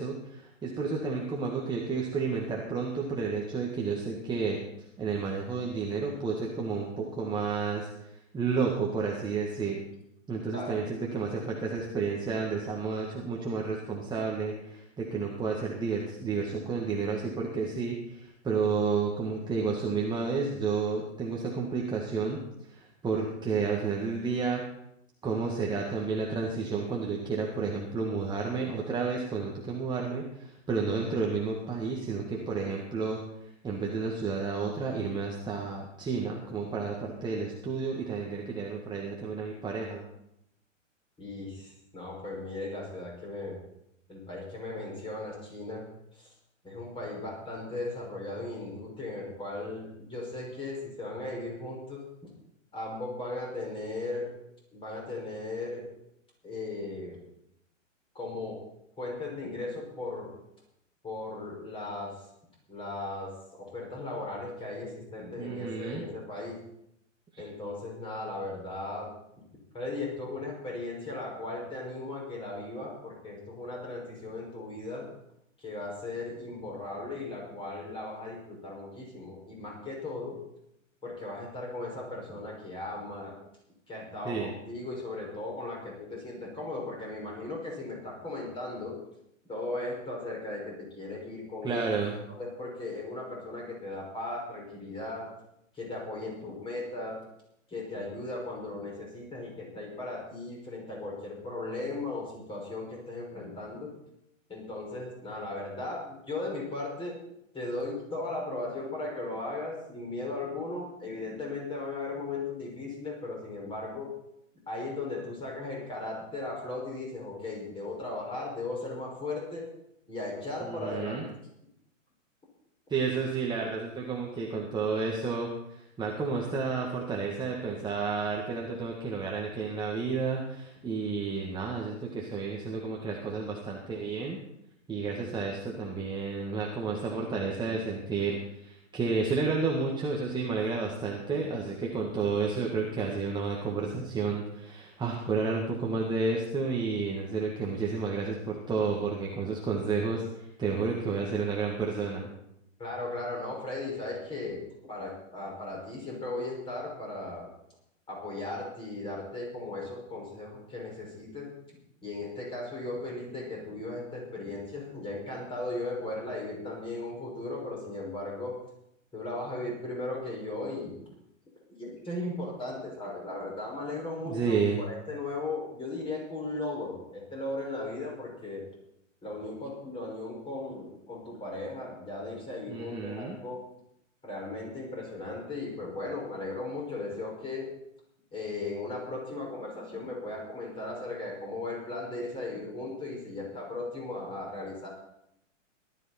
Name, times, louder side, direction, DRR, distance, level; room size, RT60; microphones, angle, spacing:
voice 1, 0.0-4.6 5.0-9.8 10.3-24.6 25.2-40.0 65.4-66.0 67.3-67.4 84.2-84.5 91.6-92.1 120.6-121.2 122.9-134.4 134.9-152.3 174.3-174.8 182.7-183.4, right 4 dB, 10° right, -1 dB, 1.9 m, -31 dB
voice 2, 41.2-43.6 44.1-45.9 46.1-46.3 46.6-52.0 52.7-54.3 54.7-55.9 56.4-57.2 58.1-58.6 59.0-60.4 61.0-62.3 62.7-66.6 67.4-69.5 69.7-75.1 75.6-80.4 81.0-83.4 83.9-89.0 89.5-92.0 92.3-95.3 95.7-97.2 97.7-103.9 104.5-107.2 107.5-114.1 114.7-119.7 120.1-121.3 152.8-157.5 158.1-161.5 162.0-168.6 169.1-171.1 171.7-178.7 179.2-183.6 184.2-187.7 188.3-194.9, left 2 dB, 15° left, -2 dB, 6.0 m, -37 dB
18.5 x 12.5 x 4.4 m, 0.78 s
hypercardioid pair, 130°, 39 cm